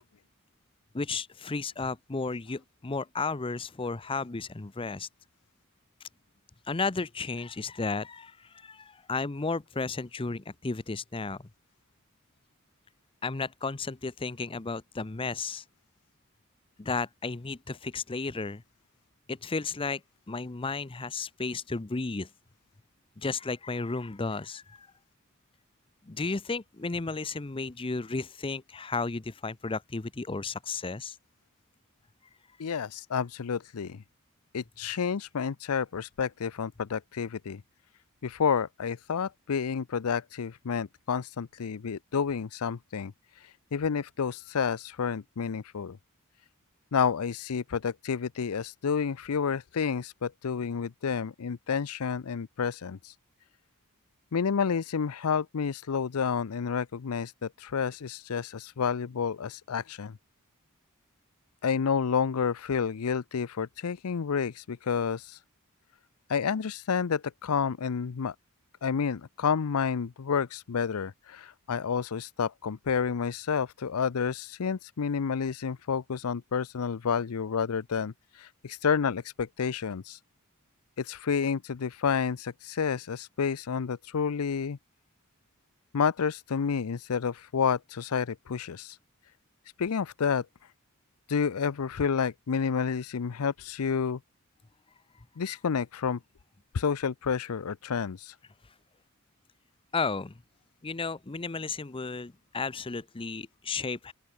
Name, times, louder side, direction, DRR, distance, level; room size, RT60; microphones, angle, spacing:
voice 1, 0.9-5.1 6.7-11.5 13.2-15.6 16.8-18.6 19.3-20.0 20.3-22.3 23.2-24.9 26.0-31.2 99.9-100.4 100.8-104.1, left 4 dB, 25° left, 0.6 m, -33 dB
voice 2, 32.6-34.0 34.5-37.6 38.2-46.0 46.9-53.2 54.3-60.1 61.6-65.4 66.3-68.3 68.8-80.2 81.0-84.8 85.9-89.0 89.8-90.4 91.3-94.2 95.4-96.2 96.7-98.3, left 6 dB, 75° left, 0.5 m, -30 dB
open air
head